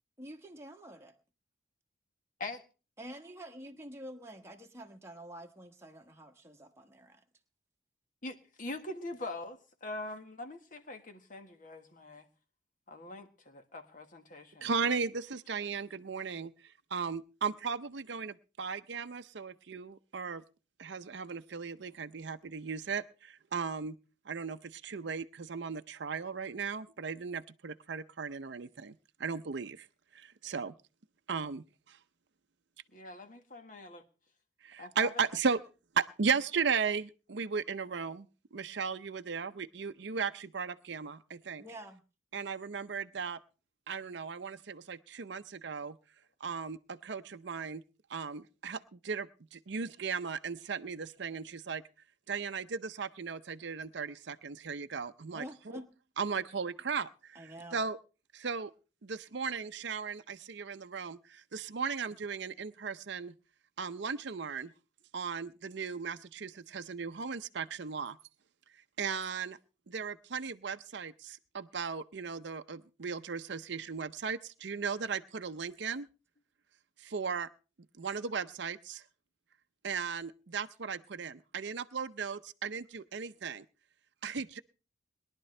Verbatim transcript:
You can download it. And, and you have, you can do a link. I just haven't done a live link, so I don't know how it shows up on their end. You you can do both. Um, let me see if I can send you guys my a link to the a presentation. Connie, this is Diane. Good morning. Um, I'm probably going to buy Gamma, so if you are has have an affiliate link, I'd be happy to use it. Um, I don't know if it's too late because I'm on the trial right now, but I didn't have to put a credit card in or anything. I don't believe. So, um, yeah, let me find my look. I, I, so uh, yesterday we were in a room. Michelle, you were there. We, you you actually brought up Gamma, I think. Yeah. And I remembered that, I don't know, I want to say it was like two months ago, um, a coach of mine um, did a, used Gamma and sent me this thing. And she's like, Diane, I did this off your notes. I did it in thirty seconds. Here you go. I'm like, I'm like, holy crap. I know. So, so this morning, Sharon, I see you're in the room. This morning, I'm doing an in-person um, lunch and learn on the new Massachusetts has a new home inspection law. And there are plenty of websites about, you know, the uh, Realtor Association websites. Do you know that I put a link in for one of the websites? And that's what I put in. I didn't upload notes. I didn't do anything. I just,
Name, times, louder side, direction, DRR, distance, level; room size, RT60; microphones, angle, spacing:
voice 1, 0.2-1.2 3.0-7.2 41.6-42.0 55.3-55.9 57.3-57.8, right 1 dB, 15° right, 4 dB, 1.3 m, -47 dB
voice 2, 8.2-12.2 12.9-14.7 32.9-34.0 34.8-35.1, left 2 dB, 45° left, 6 dB, 1.5 m, -43 dB
voice 3, 14.6-20.4 20.8-24.0 24.3-29.9 30.1-30.8 31.3-32.0 34.6-35.6 35.9-41.6 42.3-43.4 43.9-46.0 46.4-47.8 48.1-51.8 52.3-55.4 55.7-55.8 56.2-58.0 58.3-58.7 59.0-63.3 63.8-64.7 65.1-68.2 69.0-69.6 69.9-76.1 77.0-77.5 78.0-79.0 79.8-83.6 84.2-84.6, right 5 dB, 60° right, 9 dB, 0.6 m, -36 dB
21.5 x 11.5 x 3.3 m, 0.34 s
head